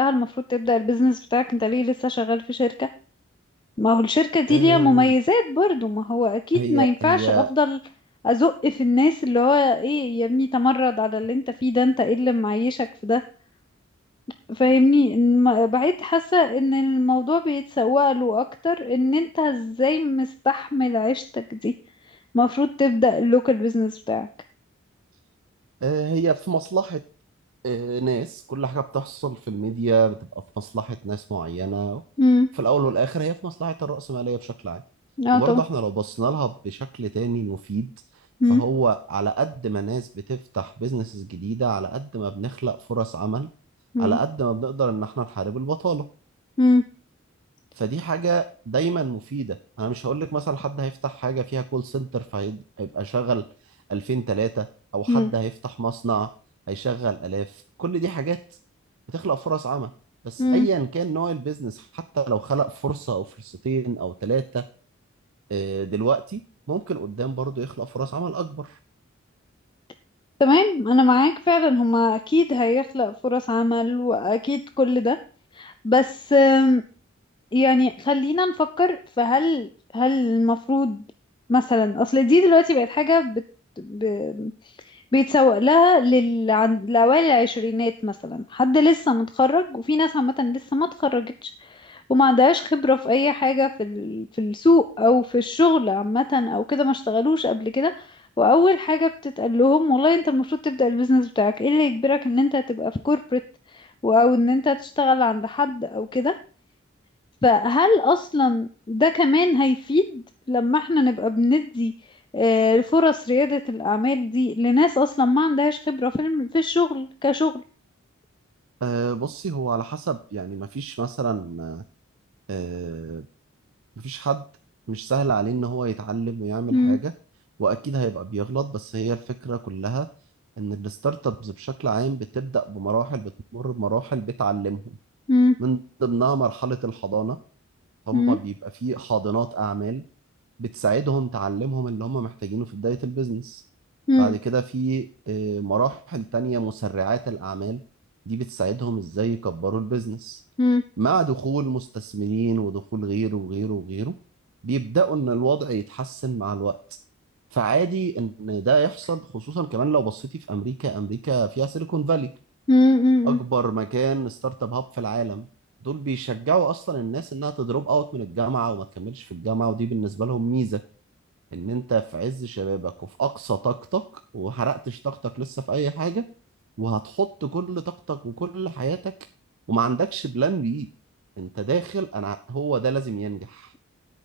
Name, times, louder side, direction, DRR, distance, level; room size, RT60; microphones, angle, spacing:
voice 1, 0.0-2.9 3.8-7.8 8.2-13.2 14.5-21.7 22.3-24.3 32.2-32.5 35.2-35.6 38.4-38.6 43.9-44.2 46.6-46.8 55.1-55.3 60.4-60.7 70.4-75.2 75.6-76.8 77.5-81.0 81.5-83.4 83.8-84.5 84.9-103.4 103.7-106.4 107.4-111.9 112.3-117.5 126.7-127.0 135.3-135.6 138.1-138.4 144.1-144.3 150.6-150.8 162.7-163.4, left 3 dB, 25° left, 12 dB, 0.4 m, -20 dB
voice 2, 4.5-5.1 6.5-7.5 25.8-27.0 27.6-32.0 32.5-34.8 35.3-37.9 38.5-43.5 44.0-46.1 47.8-53.4 53.9-54.7 54.9-56.3 56.7-58.4 59.1-59.9 60.2-64.6 65.5-66.4 66.7-68.8 118.8-121.8 122.5-123.3 124.0-124.4 124.9-127.1 127.6-130.1 130.6-134.8 135.6-137.4 138.1-140.0 140.6-143.6 144.2-147.8 148.3-150.4 151.0-154.1 154.6-156.8 157.5-162.3 163.2-165.5 165.8-170.8 171.5-174.0 174.3-176.3 176.8-179.1 179.7-180.9 181.4-183.7, right 5 dB, 90° right, 11 dB, 0.5 m, -26 dB
10.0 x 8.5 x 4.1 m, 0.39 s
head